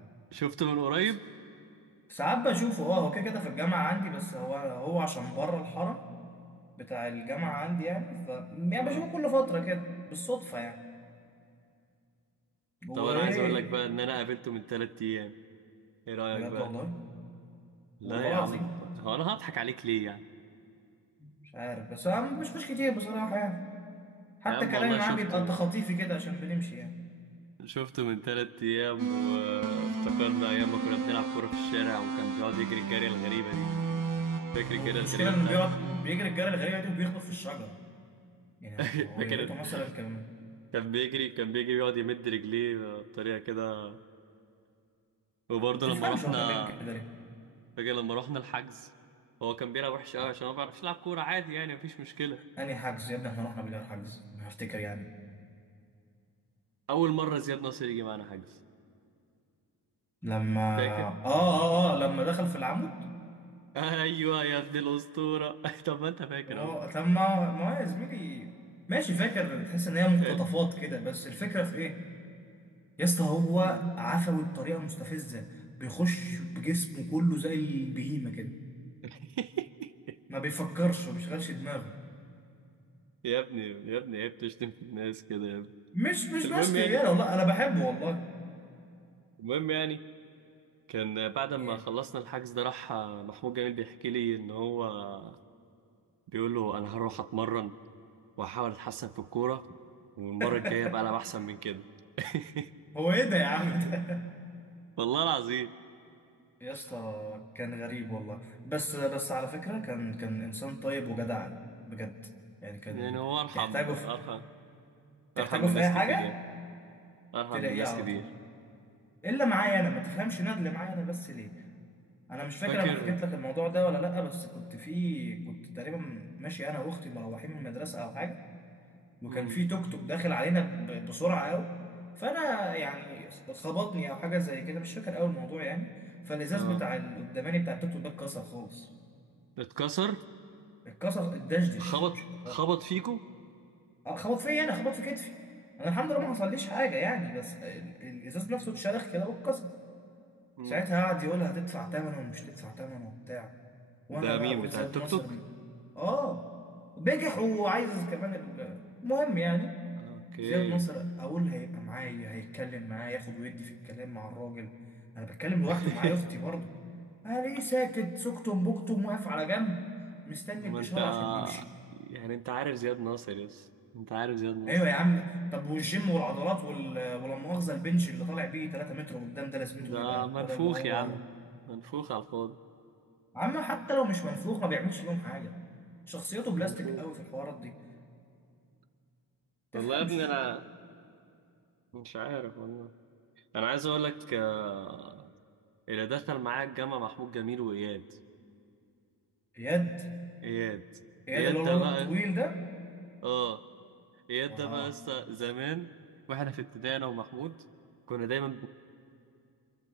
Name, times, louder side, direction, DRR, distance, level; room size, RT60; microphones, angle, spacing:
voice 1, 0.3-1.2 8.8-9.0 12.9-15.3 16.1-16.7 18.0-18.7 19.0-20.2 24.5-25.5 27.6-33.7 34.5-35.6 38.8-39.9 40.7-44.0 45.5-46.8 47.8-48.9 49.4-52.4 56.9-58.4 60.8-61.1 63.7-66.8 69.1-69.3 70.2-70.4 73.6-73.8 79.0-80.2 83.2-85.7 86.4-87.0 89.4-90.0 90.9-95.4 96.3-97.7 98.4-99.7 100.2-101.8 102.2-102.7 103.6-103.7 105.0-105.7 106.7-106.8 112.9-114.4 115.4-116.3 117.3-118.2 122.7-123.1 129.3-129.6 136.5-136.8 139.6-140.2 141.8-142.2 142.5-143.2 146.1-146.3 150.6-150.8 154.1-155.2 160.0-160.8 165.7-166.2 170.5-171.6 171.9-173.7 173.9-174.7 179.8-181.3 181.7-182.6 186.6-187.0 189.7-190.6 191.9-192.9 193.5-195.3 195.9-198.0 200.4-200.8 201.3-202.1 203.2-203.6 204.3-205.9 206.3-207.6 208.1-208.7, right 10 dB, 75° right, 13 dB, 0.7 m, -33 dB
voice 2, 2.1-6.0 6.8-10.8 12.8-13.6 16.3-17.0 18.0-18.7 21.2-23.6 24.4-26.9 34.7-37.8 38.6-40.3 45.9-47.0 50.2-50.3 52.6-55.1 60.2-63.0 66.5-68.5 68.9-72.0 73.0-75.5 75.8-78.5 80.3-81.9 85.9-88.2 91.6-91.8 100.4-100.9 102.9-104.3 106.6-111.6 111.9-112.1 112.6-113.2 113.5-114.0 115.4-116.3 117.5-118.2 119.2-121.5 122.3-128.4 129.2-131.7 132.2-135.9 136.3-138.9 140.8-142.0 142.4-142.6 144.0-145.3 145.8-149.7 150.6-153.5 154.1-155.4 156.0-156.4 157.0-159.7 160.4-164.7 165.1-166.7 167.2-169.9 170.2-171.6 174.7-181.2 183.3-185.5 186.1-187.8 189.7-190.2 199.5-200.1 201.3-202.6 204.5-204.9, right 1 dB, 5° left, 4 dB, 1.6 m, -32 dB
sound 1, 29.0-37.2, right 6 dB, 50° right, 1.2 m, -33 dB
27.0 x 26.0 x 7.4 m, 2.5 s
wide cardioid pair, 130°, 41 cm